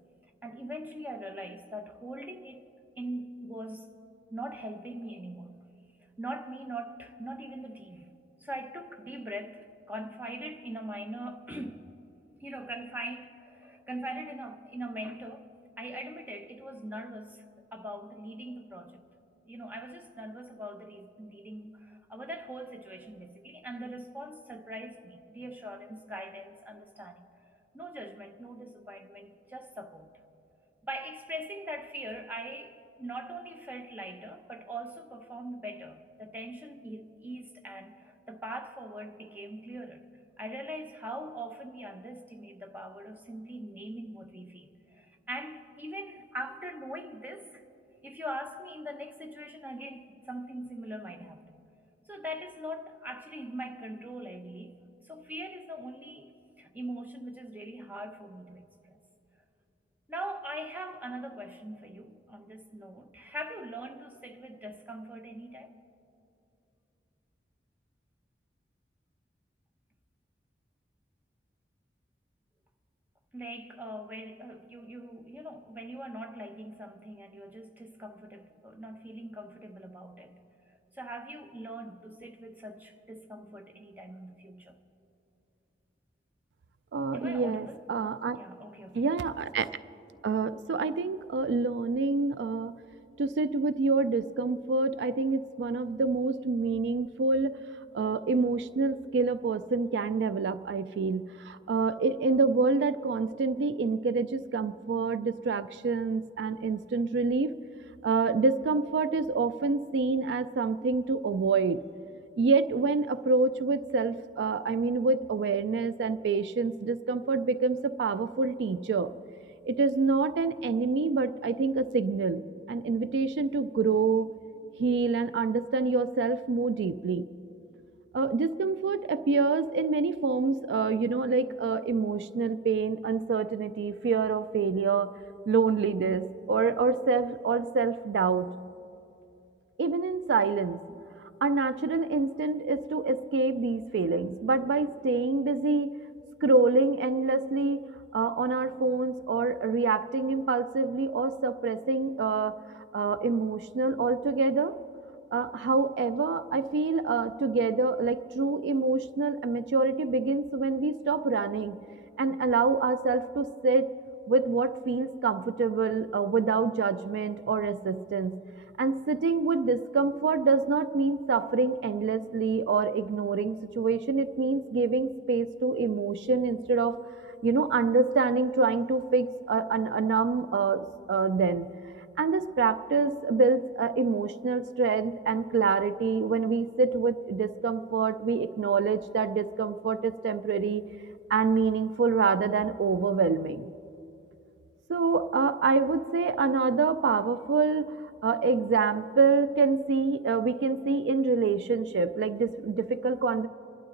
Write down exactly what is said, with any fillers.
And eventually I realized that holding it in was not helping me anymore. Not me, not not even the team. So I took deep breath, confided in a minor, you know, confide, confided in a in a mentor. I admitted it was nervous about leading the project. You know, I was just nervous about the re- leading about that whole situation basically, and the response surprised me: reassurance, guidance, understanding. No judgment, no disappointment, just support. By expressing that fear, I not only felt lighter but also performed better. The tension e- eased and the path forward became clearer. I realized how often we underestimate the power of simply naming what we feel. And even after knowing this, if you ask me in the next situation again, something similar might happen. So that is not actually in my control, I believe. So fear is the only emotion which is really hard for me to express. Now, I have another question for you on this note. Have you learned to sit with discomfort anytime? Like uh, when uh, you you you know when you are not liking something and you're just discomfortable, not feeling comfortable about it. So, have you learned to sit with such discomfort anytime in the future? Uh, Am I yes, audible? uh, I, Yeah. Okay. Okay. yeah, yeah. uh, uh, so I think uh, learning uh, to sit with your discomfort, I think it's one of the most meaningful uh, emotional skill a person can develop. I feel uh, in, in the world that constantly encourages comfort, distractions, and instant relief, uh, discomfort is often seen as something to avoid. Yet, when approached with self, uh, I mean, with awareness and patience, discomfort becomes a powerful teacher. It is not an enemy, but I think a signal, an invitation to grow, heal, and understand yourself more deeply. Uh, discomfort appears in many forms, uh, you know, like uh, emotional pain, uncertainty, fear of failure, loneliness, or, or self or self doubt. Even in silence, our natural instinct is to escape these feelings. But by staying busy, scrolling endlessly uh, on our phones, or reacting impulsively, or suppressing uh, uh, emotional altogether, uh, however, I feel uh, together like true emotional maturity begins when we stop running and allow ourselves to sit with what feels comfortable uh, without judgment or resistance. And sitting with discomfort does not mean suffering endlessly or ignoring situation. It means giving space to emotion instead of, you know, understanding, trying to fix a, a, a numb uh, uh, then. And this practice builds uh, emotional strength and clarity. When we sit with discomfort, we acknowledge that discomfort is temporary and meaningful rather than overwhelming. So, uh, I would say another powerful uh, example can see uh, we can see in relationship like this difficult conversation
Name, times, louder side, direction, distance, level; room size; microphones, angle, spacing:
voice 1, 0.4-2.7 3.0-3.9 4.3-5.6 6.2-8.1 8.4-11.9 12.4-15.5 15.8-17.4 17.7-19.0 19.5-27.2 27.7-30.2 30.8-40.0 40.4-47.6 48.0-51.7 52.1-54.8 55.0-56.3 56.6-59.0 60.1-65.7 73.3-80.4 80.7-84.8 87.1-87.8 88.4-89.1, right 1 dB, 10° right, 0.8 m, -41 dB
voice 2, 86.9-88.4 88.9-89.7 90.2-92.7 93.2-97.5 97.9-107.5 108.0-111.8 112.4-119.1 119.6-122.4 122.7-124.3 124.8-127.2 128.1-135.1 135.5-138.5 139.8-140.8 141.4-145.9 146.4-147.8 148.1-152.6 152.9-154.7 155.3-161.8 162.2-163.9 164.3-168.3 168.8-177.0 177.4-181.7 182.2-190.8 191.3-193.7 194.9-197.9 198.2-203.5, right 4 dB, 80° right, 0.4 m, -26 dB
27.0 x 12.0 x 3.8 m
head